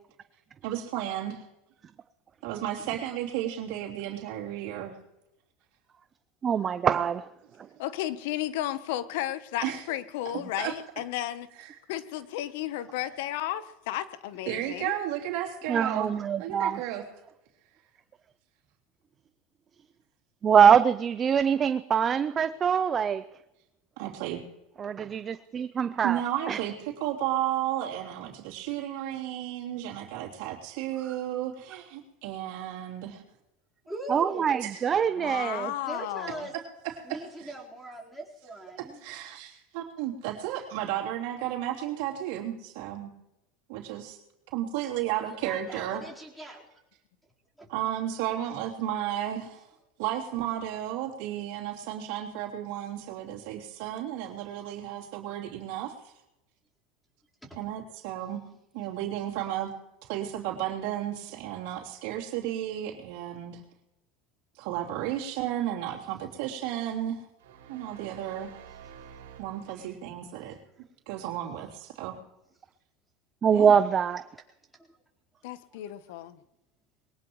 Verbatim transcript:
It was planned. That was my second vacation day of the entire year. Oh my God. Okay, Jeannie going full coach. That's pretty cool, right? And then Crystal taking her birthday off. That's amazing. There you go. Look at us go. Oh Look at that growth. Well, did you do anything fun, Crystal? Like, I played. Or did you just decompress? No, I played pickleball, and I went to the shooting range, and I got a tattoo, and... Ooh. Oh my goodness. Wow. Need to know more on this one. Um, that's it. My daughter and I got a matching tattoo, so which is completely out of character. What did you get? Um, so I went with my life motto, the enough sunshine for everyone. So it is a sun, and it literally has the word enough in it. So, you know, leading from a place of abundance and not scarcity, and collaboration and not competition, and all the other warm fuzzy things that it goes along with. So I love that. That's beautiful.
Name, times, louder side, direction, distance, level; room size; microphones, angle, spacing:
voice 1, 0.6-1.5 2.4-5.0 9.6-9.8 10.6-10.8 11.6-11.8 14.5-16.1 16.4-17.0 24.0-24.4 26.0-33.2 34.6-34.7 36.5-37.5 38.8-43.1 43.7-44.2 44.5-46.0 47.7-49.7 50.0-55.9 57.6-58.4 58.7-59.7 60.1-63.6 64.6-67.3 67.7-68.5 69.4-70.6 71.1-72.2 73.5-73.8, right 12 dB, 70° right, 3.3 m, -33 dB
voice 2, 6.4-7.3 10.4-10.5 15.7-16.8 20.4-23.2 24.8-26.6 31.0-31.1 34.1-35.7 73.4-74.2, right 7 dB, 30° right, 0.5 m, -24 dB
voice 3, 7.8-11.5 11.9-15.0 35.2-36.4 75.4-76.4, left 13 dB, 70° left, 1.0 m, -33 dB
voice 4, 33.9-34.5 35.8-36.5 37.0-39.0 45.3-46.7 47.6-47.7 57.4-57.6 66.7-66.8 74.8-75.0, right 2 dB, ahead, 4.2 m, -40 dB
sound 1, 67.4-70.2, right 8 dB, 85° right, 3.3 m, -50 dB
21.5 x 18.5 x 3.2 m
supercardioid pair, 110°, 0 cm